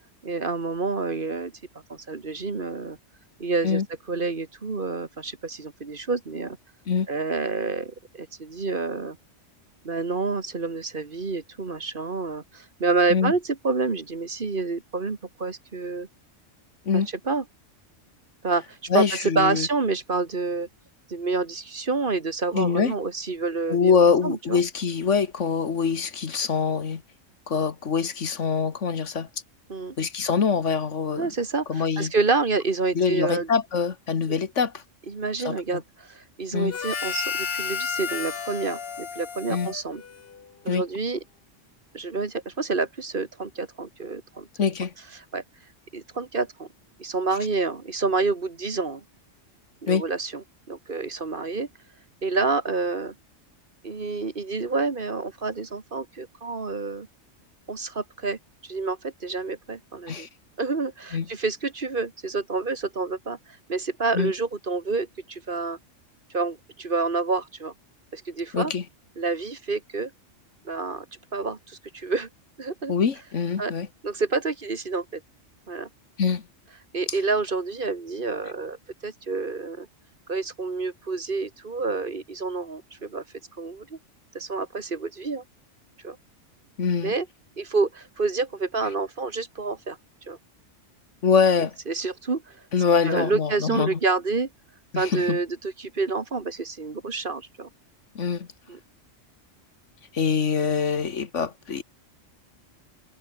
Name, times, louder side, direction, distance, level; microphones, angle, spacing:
voice 1, 0.2-1.5 1.9-3.0 3.4-3.8 4.1-6.6 7.1-9.2 9.8-16.1 16.9-17.4 18.4-20.7 21.1-24.6 29.7-30.0 31.2-33.5 35.1-40.0 40.7-41.2 41.9-44.5 45.3-45.4 45.9-46.7 47.0-49.0 49.8-51.7 52.2-53.1 53.8-57.1 57.7-60.3 60.6-63.4 63.7-65.8 66.3-67.7 68.1-68.7 69.2-70.1 70.7-71.1 71.3-72.3 72.6-72.9 73.6-73.7 74.0-75.2 75.7-75.9 76.9-78.8 79.0-79.9 80.3-83.2 83.6-84.0 84.3-85.4 86.0-86.2 87.0-87.3 87.6-90.0 90.3-90.4 91.9-92.6 93.1-94.5 94.9-97.7 98.7-98.8, right 4 dB, 45° right, 1.7 m, -28 dB
voice 2, 18.9-19.7 22.5-22.9 23.7-27.0 27.5-29.3 30.0-31.3 31.7-32.1 33.0-34.8 35.4-35.8 36.5-36.7 39.5-39.7 40.7-40.8 44.6-44.9 49.9-50.0 60.1-60.3 61.1-61.3 64.1-64.3 68.5-68.8 72.9-73.9 76.2-76.4 86.8-87.1 91.2-91.8 92.7-94.0 94.9-95.4 98.2-98.5 100.1-101.8, left 6 dB, 75° left, 1.8 m, -24 dB
Harmonica, 36.7-40.5, left 6 dB, 50° left, 1.3 m, -32 dB
omnidirectional pair, 1.3 m